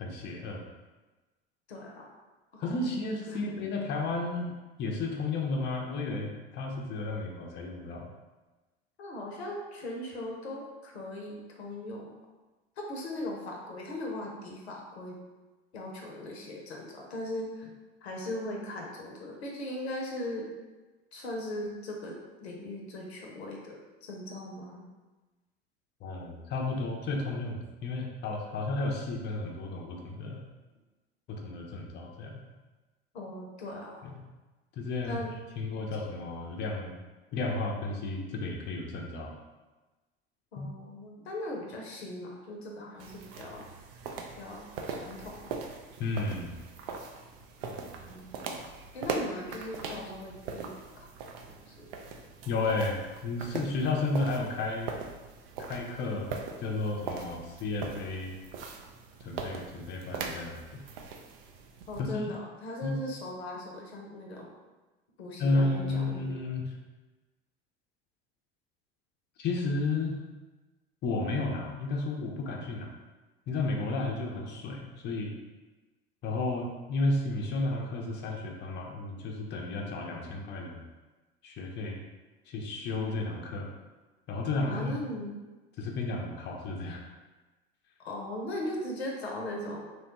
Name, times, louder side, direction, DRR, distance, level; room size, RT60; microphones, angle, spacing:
voice 1, 0.0-0.6 2.6-8.1 26.0-30.4 31.3-32.4 34.0-34.1 34.8-35.2 35.6-37.0 37.3-39.3 40.6-40.7 46.0-46.5 52.5-53.0 53.2-54.9 55.7-56.3 56.6-58.3 59.2-60.8 62.0-62.2 62.8-63.0 65.4-66.8 69.4-70.2 71.0-72.9 73.5-75.3 76.2-80.8 81.4-82.0 82.5-83.7 84.3-84.9 85.8-87.0, left 2 dB, 35° left, 0 dB, 0.5 m, -32 dB
voice 2, 1.7-2.1 2.5-2.7 3.3-3.4 9.0-12.1 12.8-15.2 15.7-17.7 18.0-20.5 21.1-24.8 33.1-34.0 35.1-35.3 40.5-43.6 44.3-45.6 48.0-48.4 48.9-51.1 51.6-51.8 61.9-64.5 65.2-66.3 84.7-85.3 88.0-89.9, left 1 dB, 80° left, -1 dB, 0.6 m, -39 dB
sound 1, 43.0-62.0, right 5 dB, 65° right, 0.5 m, -41 dB
3.0 x 2.1 x 2.8 m, 1.2 s
figure-of-eight pair, 70°, 32 cm